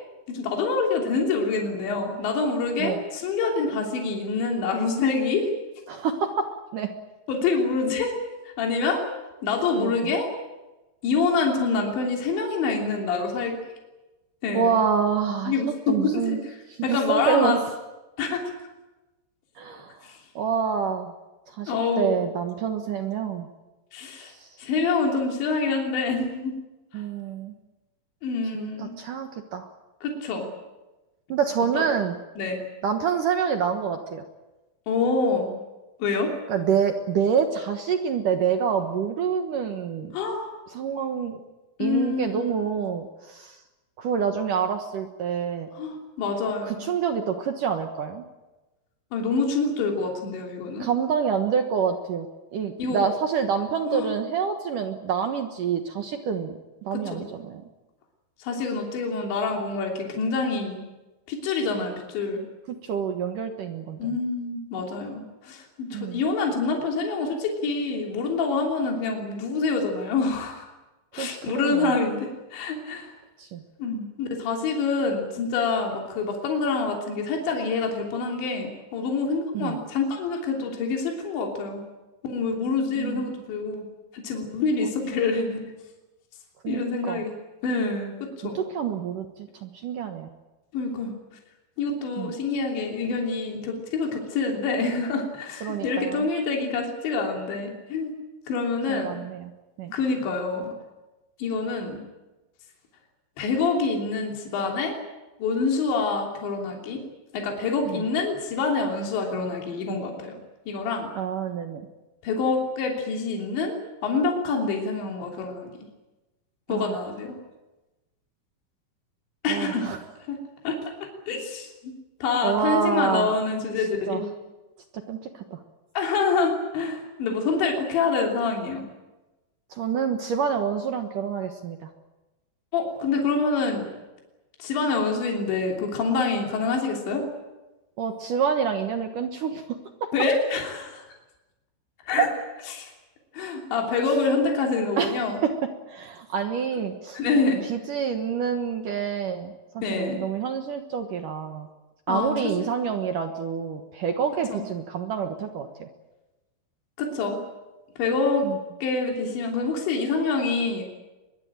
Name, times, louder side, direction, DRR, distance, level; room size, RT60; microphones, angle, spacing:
voice 1, 0.3-5.5 7.3-8.1 8.6-9.0 9.4-10.3 11.0-13.6 14.4-14.7 15.5-16.4 16.8-17.6 18.2-18.4 20.0-20.2 21.7-22.3 23.9-24.3 24.6-26.5 26.9-27.0 28.2-29.0 30.0-30.5 31.8-31.9 32.4-32.6 34.9-35.6 36.0-36.3 40.1-40.5 41.8-42.5 45.8-46.9 49.1-50.9 52.8-53.1 53.9-54.1 57.1-57.3 58.4-60.8 61.3-62.4 64.0-70.7 71.1-73.1 73.8-81.8 82.2-83.9 84.1-85.7 86.7-87.4 87.6-88.6 90.7-91.1 91.8-98.1 98.5-99.2 99.9-100.6 101.4-102.0 103.4-105.0 105.4-107.0 107.3-110.4 110.7-111.1 112.2-113.8 114.0-115.7 116.7-117.4 119.4-119.9 120.3-120.4 120.6-120.8 121.3-121.9 122.2-124.2 126.0-128.8 132.7-133.9 134.6-137.3 140.1-141.1 142.1-142.3 142.7-142.9 143.3-145.4 147.2-147.6 149.8-150.2 152.1-152.7 154.5-154.7 157.0-157.4 158.0-158.5 158.8-160.8, left 4 dB, 70° left, 1 dB, 5.4 m, -26 dB
voice 2, 5.9-6.5 6.7-6.9 9.8-10.2 14.5-15.6 15.9-16.4 16.7-17.6 19.6-20.0 20.4-21.1 21.5-23.5 24.2-24.5 26.9-27.5 28.6-29.7 31.3-32.2 32.8-34.3 36.5-40.2 40.7-41.4 41.8-43.6 44.0-45.7 46.6-48.2 50.8-52.3 52.5-57.6 62.7-64.2 65.9-66.2 71.2-71.3 71.6-71.9 73.4-73.6 79.5-79.8 83.0-83.3 86.6-87.2 88.4-90.3 92.2-92.3 95.6-96.3 98.9-99.5 99.8-99.9 107.9-108.0 111.2-111.8 116.7-116.9 119.5-120.0 122.4-123.3 124.1-124.2 125.1-125.6 129.7-131.9 138.0-139.6 140.0-140.1 142.2-142.3 144.1-144.4 145.0-145.5 145.9-147.2 147.7-151.7 152.1-155.9 158.4-158.6, right 7 dB, 65° right, 6 dB, 2.2 m, -27 dB
23.5 x 22.0 x 9.0 m, 1.1 s
omnidirectional pair, 5.4 m